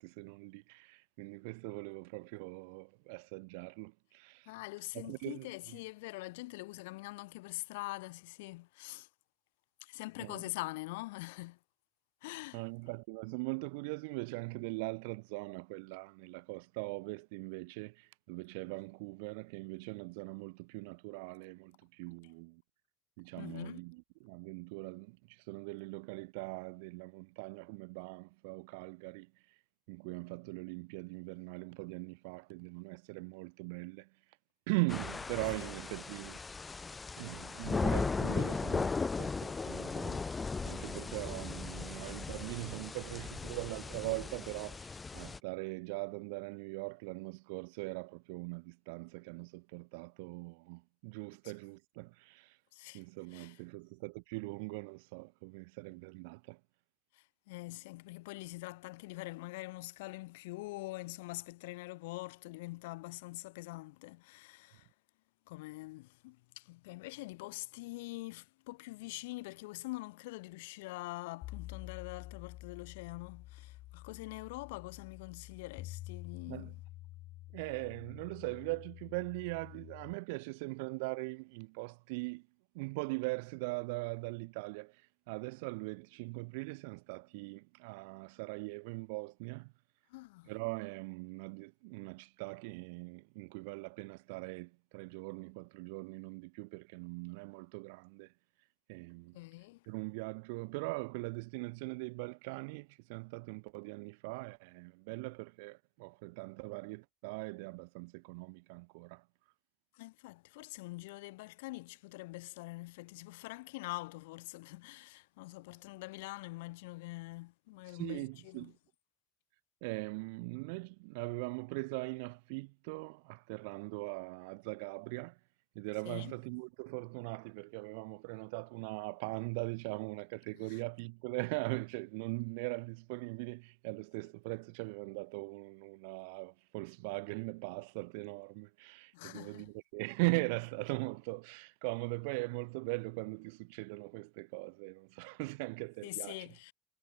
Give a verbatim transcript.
se non lì. Quindi questo volevo proprio assaggiarlo. Ah, le ho sentite, sì, è vero, la gente le usa camminando anche per strada, sì, sì. Sempre cose sane, no? No, infatti, ma sono molto curioso invece anche dell'altra zona, quella nella costa ovest invece, dove c'è Vancouver, che invece è una zona molto più naturale, molto più, diciamo, Mhm. di avventura. Ci sono delle località della montagna come Banff o Calgary, in cui hanno fatto le Olimpiadi invernali un po' di anni fa, che devono essere molto belle. Però in effetti Credo sia un, un bambino sono un po' più sicuro l'altra volta, però a stare già ad andare a New York l'anno scorso era proprio una distanza che hanno sopportato giusta, giusta. Sì. Insomma, se fosse stato più lungo non so come sarebbe andata. Eh sì, anche perché poi lì si tratta anche di fare magari uno scalo in più, insomma, aspettare in aeroporto diventa abbastanza pesante. Come... Ok, invece di posti un po' più vicini, perché quest'anno non credo di riuscire a appunto andare dall'altra parte dell'oceano. Qualcosa in Europa, cosa mi consiglieresti di... Ma- Eh, non lo so, i viaggi più belli a, a me piace sempre andare in, in posti un po' diversi da- da- dall'Italia. Adesso al venticinque aprile siamo stati a Sarajevo in Bosnia, Ah, però è una, di- una città che- in cui vale la pena stare tre giorni, quattro giorni, non di più perché non, non è molto grande. ehm, ok. per un viaggio, però quella destinazione dei Balcani ci siamo stati un po' di anni fa, è bella perché offre tanta varietà ed è abbastanza economica ancora. Eh, infatti, forse un giro dei Balcani ci potrebbe stare, in effetti, si può fare anche in auto, forse. Non lo so, partendo da Milano immagino che magari un bel Sì, giro. sì. Ehm, noi l'avevamo presa in affitto atterrando a, a Zagabria ed eravamo Sì? stati molto fortunati perché avevamo prenotato una Panda, diciamo, una categoria piccola, cioè non erano disponibili e allo stesso prezzo ci avevano dato un- una Volkswagen Passat enorme e devo dire che era stato molto comodo. E poi è molto bello quando ti succedono queste cose, non so se anche a te Sì, sì, piace.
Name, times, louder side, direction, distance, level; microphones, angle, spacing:
voice 1, 0.0-4.5 4.9-5.5 10.2-10.4 12.5-22.6 23.2-29.6 29.9-34.4 34.7-36.4 37.2-52.6 52.9-56.6 76.5-76.7 77.5-82.4 82.7-89.7 90.5-98.3 98.9-99.4 99.9-109.2 117.9-118.7 119.8-125.4 125.7-146.5, right 28 dB, 75° right, 0.6 m, -41 dB
voice 2, 4.5-9.1 9.8-11.6 12.2-12.6 23.4-23.8 35.6-35.7 52.7-53.0 53.3-53.6 57.1-64.9 65.5-76.8 90.1-90.5 99.3-99.8 109.9-118.7 126.0-126.4 130.5-130.8 139.1-139.7 146.0-146.7, left 22 dB, 90° left, 1.3 m, -44 dB
sound 1, 34.9-45.4, left 4 dB, 15° left, 0.6 m, -37 dB
sound 2, 71.4-80.1, left 17 dB, 50° left, 2.4 m, -49 dB
cardioid pair, 155°, 0 cm